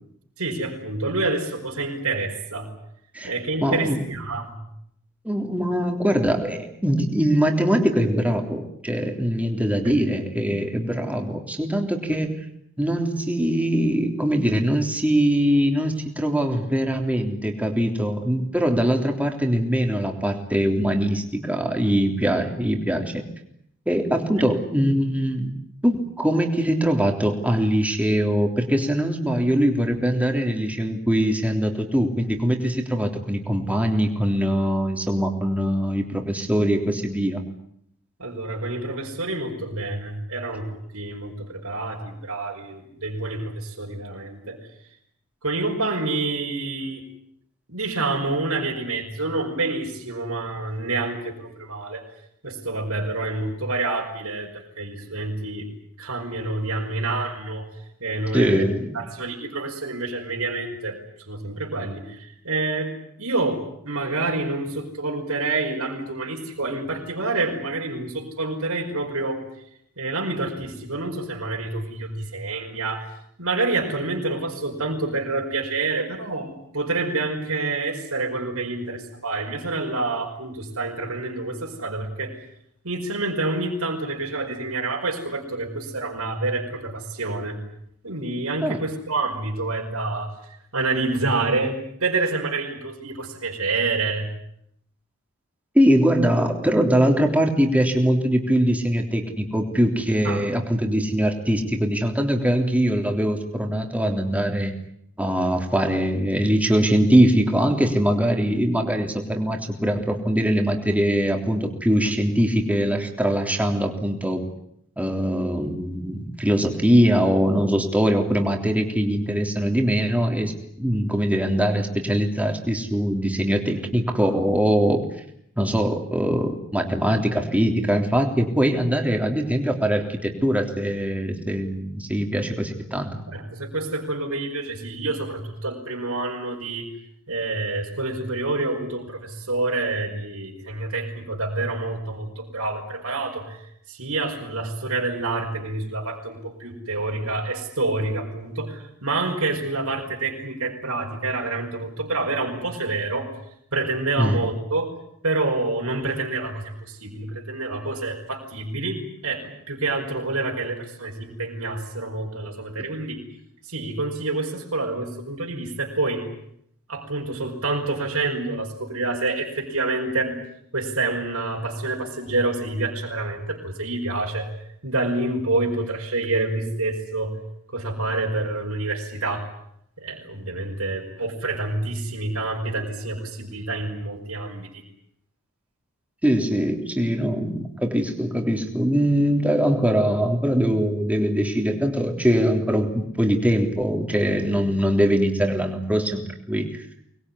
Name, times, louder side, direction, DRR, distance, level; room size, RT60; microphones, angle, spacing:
voice 1, 0.4-2.7 3.2-4.6 9.8-9.9 24.4-24.5 38.2-40.7 40.9-44.6 45.4-47.0 47.7-52.0 52.4-55.7 56.0-57.7 58.0-58.7 58.9-61.0 61.3-69.4 70.0-73.1 73.4-82.4 82.8-87.6 88.0-94.3 100.2-100.5 133.3-136.9 137.3-153.3 153.7-154.9 155.2-163.2 163.6-166.2 166.9-170.4 170.7-174.5 174.8-177.3 177.7-179.5 180.0-184.8, right 2 dB, 80° right, -1 dB, 5.1 m, -27 dB
voice 2, 3.6-4.1 5.2-12.5 12.8-23.3 23.8-25.5 25.8-37.4 58.3-59.0 88.6-88.8 95.7-104.7 105.2-114.5 115.0-120.5 120.8-125.1 125.6-133.2 154.2-154.4 186.2-196.8, equal, 5° right, 3 dB, 3.5 m, -22 dB
24.5 x 21.5 x 9.9 m, 0.72 s
head